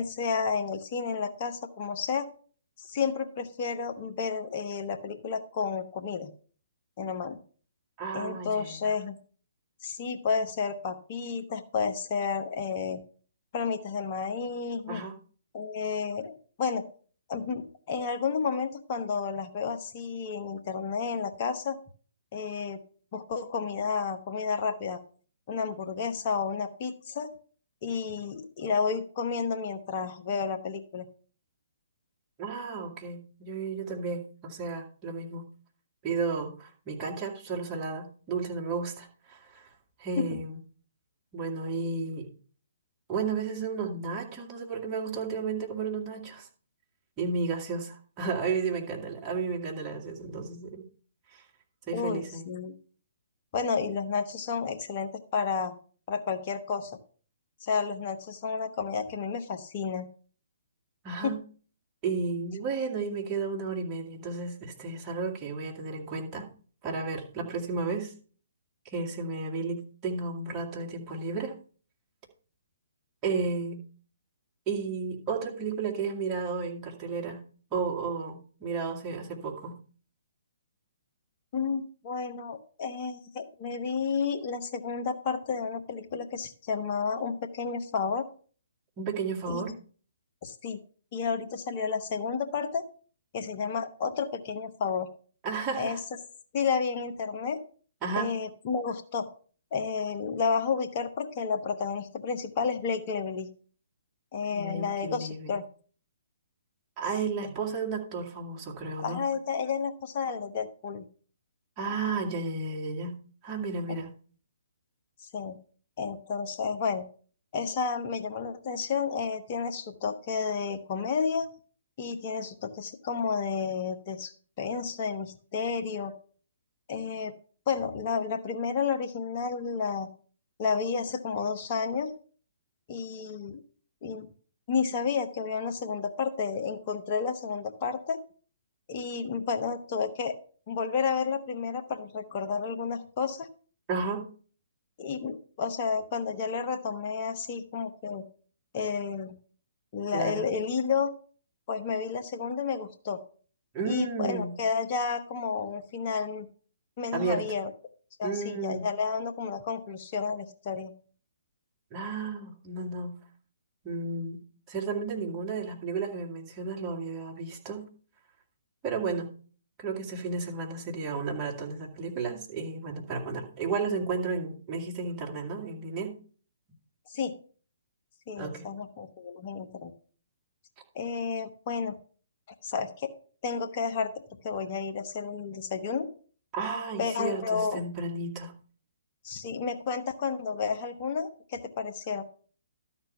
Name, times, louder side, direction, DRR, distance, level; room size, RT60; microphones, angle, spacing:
voice 1, 0.0-2.3 2.8-6.3 7.0-7.4 8.1-9.2 9.8-13.0 13.5-15.0 15.5-16.8 17.3-21.8 22.3-22.8 23.1-25.0 25.5-27.3 27.8-31.1 40.2-40.4 51.9-52.7 53.5-55.7 56.1-57.0 57.6-60.1 61.2-61.3 81.5-88.3 89.5-89.6 90.4-90.8 91.1-92.8 93.3-95.1 95.8-96.0 96.5-97.6 98.2-99.3 99.7-103.5 104.3-105.6 109.0-111.1 115.3-115.6 116.0-117.1 117.5-121.5 122.0-124.3 124.6-126.1 126.9-127.3 127.7-130.1 130.6-132.1 132.9-133.6 134.0-134.3 134.7-138.2 138.9-140.4 140.7-143.5 145.0-148.2 148.7-149.3 149.9-151.1 151.7-153.2 153.8-156.5 157.0-157.7 158.2-160.9 177.1-177.3 178.3-179.9 180.9-182.0 182.6-183.1 183.4-184.1 184.4-186.1 187.0-187.8 189.2-192.2, left 5 dB, 40° left, 6 dB, 1.1 m, -31 dB
voice 2, 8.0-8.9 14.9-15.2 32.4-35.4 36.0-39.7 40.0-40.6 41.3-42.3 43.1-46.5 47.2-50.9 51.3-51.4 51.9-52.5 61.0-61.4 62.0-66.5 66.8-68.1 68.8-71.5 73.2-73.8 74.7-77.4 77.7-79.7 89.0-89.8 95.4-96.0 98.0-98.3 104.5-105.5 107.0-109.2 111.8-113.1 113.4-114.1 143.9-144.3 150.1-150.4 153.7-154.5 157.1-157.4 158.2-158.9 161.9-163.1 163.8-164.4 164.7-167.9 168.8-169.3 169.8-176.2 178.4-178.7 186.5-188.5, right 4 dB, 20° right, -2 dB, 2.3 m, -33 dB
12.5 x 4.4 x 5.5 m, 0.42 s
figure-of-eight pair, 130°, 0 cm